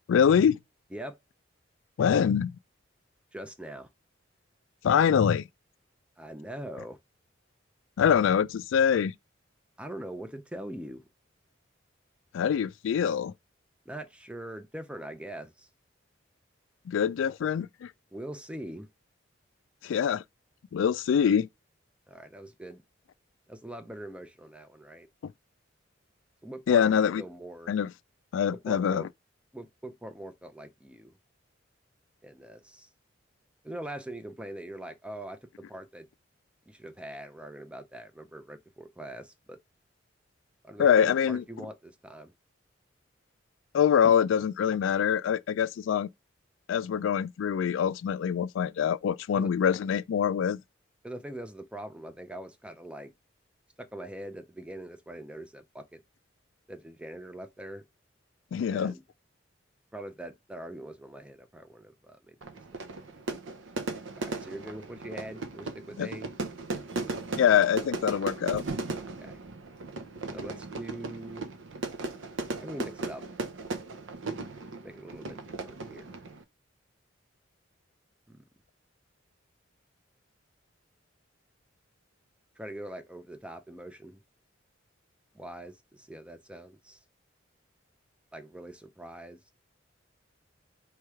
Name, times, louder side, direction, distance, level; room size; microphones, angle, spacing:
voice 1, 0.1-0.6 2.0-2.5 4.8-5.4 8.0-9.1 12.3-13.3 16.9-17.9 19.8-20.2 20.7-21.5 26.7-27.2 27.7-27.9 28.3-29.0 40.8-41.4 43.7-46.1 46.7-50.6 58.5-58.9 66.0-66.1 67.4-68.6, left 8 dB, 75° left, 0.3 m, -24 dB
voice 2, 3.3-3.9 6.2-7.0 9.8-11.1 13.9-15.7 18.1-18.9 22.1-22.8 23.5-25.1 26.4-26.9 27.2-27.8 28.7-29.1 29.5-31.2 32.2-32.9 33.6-36.1 36.7-39.6 40.6-42.3 49.4-49.5 51.0-53.1 53.8-56.0 56.7-57.8 58.7-59.0 59.9-62.4 64.1-66.3 68.9-69.4 70.3-71.5 72.6-73.2 74.8-76.2 78.3-78.4 82.6-84.2 85.3-87.0 88.3-89.4, right 1 dB, 5° right, 0.5 m, -42 dB
Fire / Fireworks, 62.4-76.4, right 3 dB, 75° right, 0.6 m, -37 dB
3.2 x 3.1 x 4.7 m
head